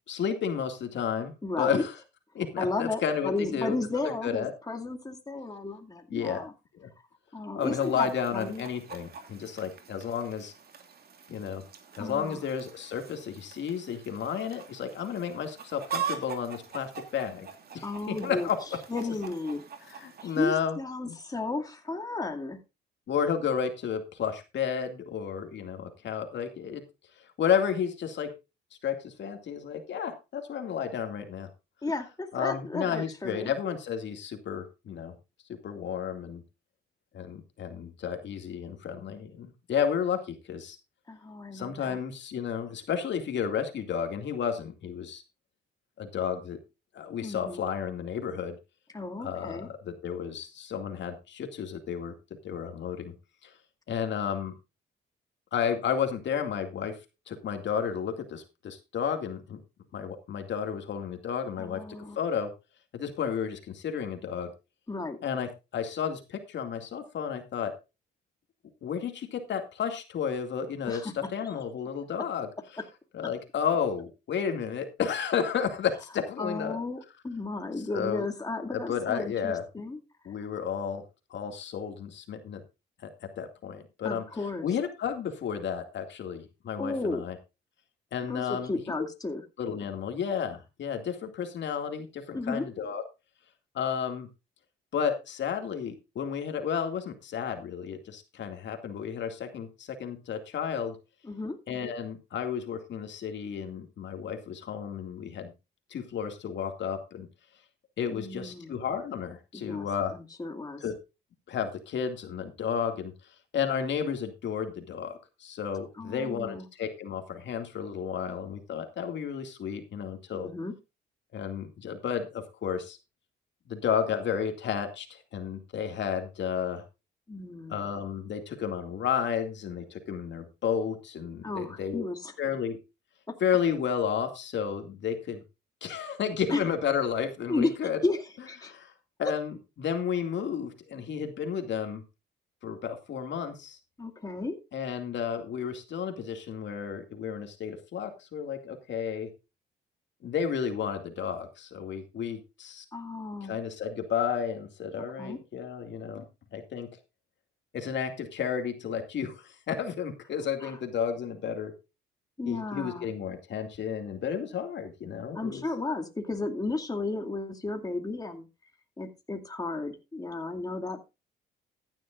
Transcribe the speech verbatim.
Sleeping most of the time, but, Right. you I know, love that's it, kinda what but they he's but do, he's that's what they're there, good his at. presence is there, I love that, Yeah, wow. yeah. Oh, Oh, and he'll isn't lie that down on funny? anything, and just, like, as long as, you know, as long as Oh. there's a surface that he sees that he can lie in it, he's like, "I'm gonna make myself comfortable on this plastic bag." You Oh, you're know? It's just kidding me. He No. sounds so fun. Or he'll go right to a plush bed or, you know, a cou like, it whatever he's just, like, strikes his fancy, he's like, "Yeah, that's where I'm gonna lie down right now." Yeah, that's that Um, that no, works he's for great, me. everyone says he's super, you know, super warm and and and, uh, easy and friendly, and yeah, we're lucky 'cause Oh, I love that. sometimes, you know, especially if you get a rescue dog, and he wasn't, he was a dog that, uh, we saw a Mhm. flyer in the neighborhood, Oh, okay. uh, that there was someone had Shih Tzus that they were that they were unloading, and, um, I I wasn't there, my wife took my daughter to look at this this dog, and and my w my daughter was holding the dog, and my wife took a Oh. photo. At this point, we were just considering a dog, Right. and I I saw this picture on my cell phone, I thought, "W where did you get that plush toy of a" you know, "that stuffed animal of a little dog?" They're like, "Oh, wait a minute. That's definitely not" Oh my So, goodness, I uh, that's but so I yeah, interesting. we were all all sold and smitten at at at that point, but, Of um, we course. had a pug before that, actually, my wife and Oh. I, and, Those are um, cute he was dogs too. a little animal Yeah, yeah, different personality, different kinda Mhm. dog, um, but sadly, when we had a well, it wasn't sad really, it just kinda happened, but we had our second second, uh, child, Mhm. and I was working in the city, and my wife was home, and we had two floors to walk up, and it was just too Mm. hard on her to, Yes, uh, I'm sure it was. to have the kids and the dog, and and our neighbors adored the dog, so they wanted to Oh. take him off our hands for a little while, and we thought that would be really sweet, you know, until Mhm. and j but, of course, the dog got very attached, and they had, uh, Mm. um, they took him on rides, and they took him in their boat, and they Oh, they he were was fairly fairly well off, so they could give him a better life than we could. And then we moved, and he had been with them for about four months, Okay. and, uh, we were still in a position where we were in a state of flux, we're like, "Okay" they really wanted the dog, so we we s Oh. kinda said goodbye and said, "Alright, Okay. yeah, you know, I think it's an act of charity to let you have him 'cause I think the dog's in a better" he he was Yeah. getting more attention, and but it was hard, you know, it I'm sure it was was, because initially it was your baby, and it's it's hard. Yeah, I know that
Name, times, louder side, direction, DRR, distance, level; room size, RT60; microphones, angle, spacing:
voice 1, 0.1-1.9 2.3-3.8 4.2-4.5 6.1-6.4 6.8-6.9 7.5-10.5 11.3-11.6 12.0-17.5 17.7-18.6 20.0-20.8 21.1-21.2 23.1-26.8 27.4-28.3 28.8-31.5 32.3-35.1 35.5-36.4 37.1-40.8 41.5-45.2 46.0-46.6 46.9-48.6 49.2-52.1 52.4-53.1 53.4-53.5 53.9-54.5 55.5-56.9 57.3-59.6 59.9-61.8 62.2-62.5 62.9-64.5 65.2-67.7 68.8-72.5 73.1-76.8 77.9-78.3 78.7-79.6 80.3-81.0 81.3-82.6 83.2-84.2 84.6-87.3 88.1-89.1 89.6-93.0 93.7-94.3 94.9-101.0 101.7-105.5 105.9-107.3 108.0-110.1 110.8-110.9 111.5-113.1 113.5-120.5 121.3-123.0 123.7-126.8 127.7-132.1 132.4-132.8 133.4-135.4 135.8-138.0 138.6-138.9 139.2-142.0 142.6-143.8 144.7-149.3 150.2-152.9 153.4-156.2 156.5-156.9 157.7-161.7 162.5-165.6, left 7 dB, 65° left, 6 dB, 2.4 m, -32 dB
voice 2, 1.4-1.8 2.6-6.5 7.3-8.6 12.0-12.4 17.8-18.5 18.9-19.6 19.9-22.6 31.8-33.5 41.1-42.0 47.2-47.6 48.9-49.7 61.6-62.2 64.9-65.2 70.9-71.3 76.4-80.0 84.0-84.7 86.8-87.2 88.3-89.4 92.3-92.7 101.2-101.6 108.1-108.7 109.7-110.9 115.9-116.7 120.3-120.7 127.3-127.9 131.4-132.3 133.3-133.4 136.5-136.6 137.5-137.7 138.0-138.7 139.2-139.3 144.0-144.6 152.9-153.5 155.2-155.4 160.6-160.8 162.4-163.1 165.3-168.5 169.0-171.0, left 3 dB, 20° left, 3 dB, 2.4 m, -33 dB
Chicken rooster, 7.6-20.5, right 7 dB, 50° right, 2.7 m, -42 dB
15.0 x 10.5 x 2.5 m, 0.27 s
cardioid pair, 90°, 20 cm